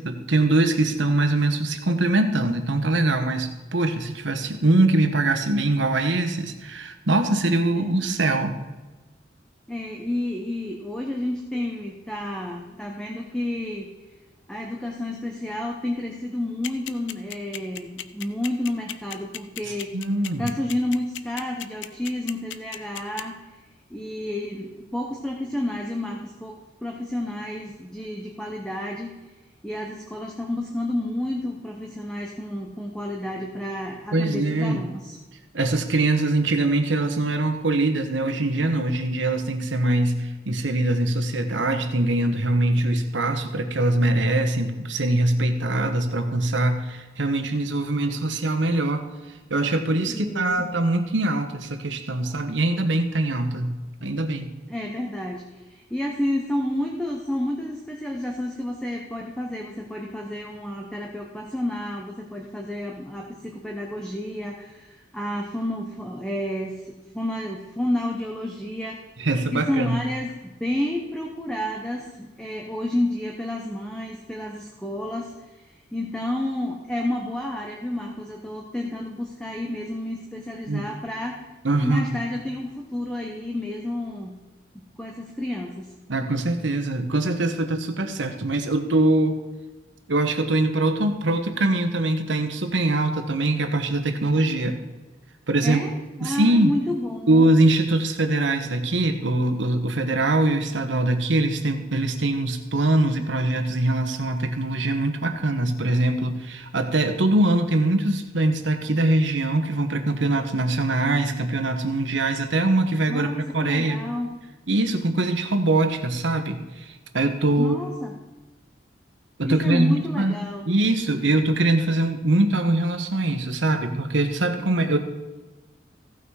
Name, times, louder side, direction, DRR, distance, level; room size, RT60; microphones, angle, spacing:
voice 1, 0.0-8.6 19.6-20.5 34.1-34.8 35.5-49.0 49.5-53.7 54.0-54.5 69.2-69.9 80.7-80.8 81.6-82.0 86.1-89.4 90.1-94.8 95.5-95.8 96.2-96.7 97.3-113.3 113.5-114.0 114.7-117.8 119.4-120.3 120.7-125.0, right 2 dB, 85° right, 7 dB, 1.1 m, -23 dB
voice 2, 7.7-8.0 9.7-13.9 14.5-19.9 20.4-23.4 23.9-29.2 29.6-35.2 48.0-48.1 50.1-50.7 52.2-52.3 54.7-69.0 69.5-81.5 81.8-84.4 85.0-85.9 95.6-97.5 113.1-114.4 117.4-118.1 119.4-120.7 121.2-121.4 124.6-124.7, left 1 dB, 5° left, 0 dB, 0.8 m, -30 dB
sound 1, 16.6-23.2, left 11 dB, 80° left, 0.5 m, -34 dB
15.0 x 5.9 x 4.8 m, 1.2 s
head